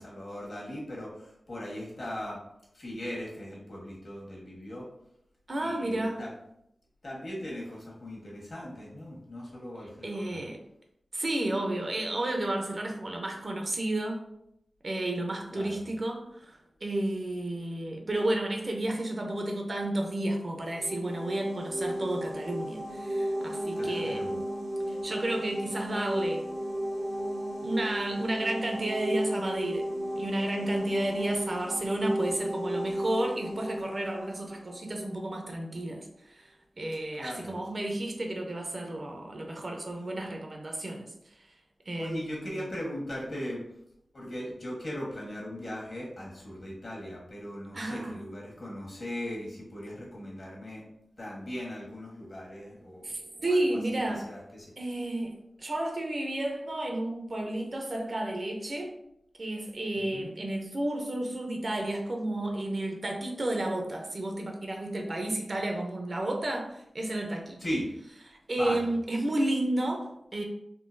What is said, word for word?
Salvador Dalí, pero por ahí está Figueres, que es el pueblito donde él vivió. Ah, y mira. Ta también tiene cosas muy interesantes, ¿no? No solo Barcelona. Eh, sí, obvio. Eh, obvio que Barcelona es como lo más conocido eh, y lo más Claro. turístico. Eh, pero bueno, en este viaje yo tampoco tengo tantos días como para decir, bueno, voy a conocer todo Cataluña. Así que Claro. yo creo que quizás darle una, una gran cantidad de días a Madrid y una gran cantidad de días a Barcelona puede ser como lo mejor y después recorrer algunas otras cositas un poco más tranquilas. Eh, así como Claro. vos me dijiste, creo que va a ser lo, lo mejor, son buenas recomendaciones. Oye, Eh, yo quería preguntarte, porque yo quiero planear un viaje al sur de Italia, pero no sé qué ah, lugares conocer y si podrías recomendarme también algunos lugares o, o algo sí, así que mira, sea específico. eh, yo ahora estoy viviendo en un pueblito cerca de Lecce, que es eh, Ujú. en el sur, sur, sur de Italia, es como en el taquito de la bota. Si vos te imaginas, viste el país Italia como la bota, es en el taquito. Sí, Eh, vale. es muy lindo. eh,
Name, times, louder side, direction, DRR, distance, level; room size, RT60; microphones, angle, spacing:
voice 1, 0.0-2.4 2.7-4.8 5.6-6.3 7.0-10.4 15.5-15.8 23.8-24.3 37.2-37.5 42.0-43.6 44.1-50.8 51.2-53.8 54.2-54.4 59.9-60.3 67.6-67.9 68.6-68.9, left 1 dB, 55° left, -4 dB, 1.3 m, -38 dB
voice 2, 5.5-6.2 10.0-10.6 11.1-14.2 14.8-24.4 24.9-26.4 27.6-29.9 30.2-36.1 36.3-36.5 36.8-41.0 41.9-42.7 47.7-48.2 53.0-54.3 54.8-58.9 59.4-67.6 68.3-70.4, right 1 dB, 45° right, 2 dB, 0.6 m, -32 dB
sound 1, 20.6-35.3, equal, 70° right, 0.9 m, -34 dB
3.7 x 2.7 x 2.6 m, 0.78 s
wide cardioid pair, 100°, 0 cm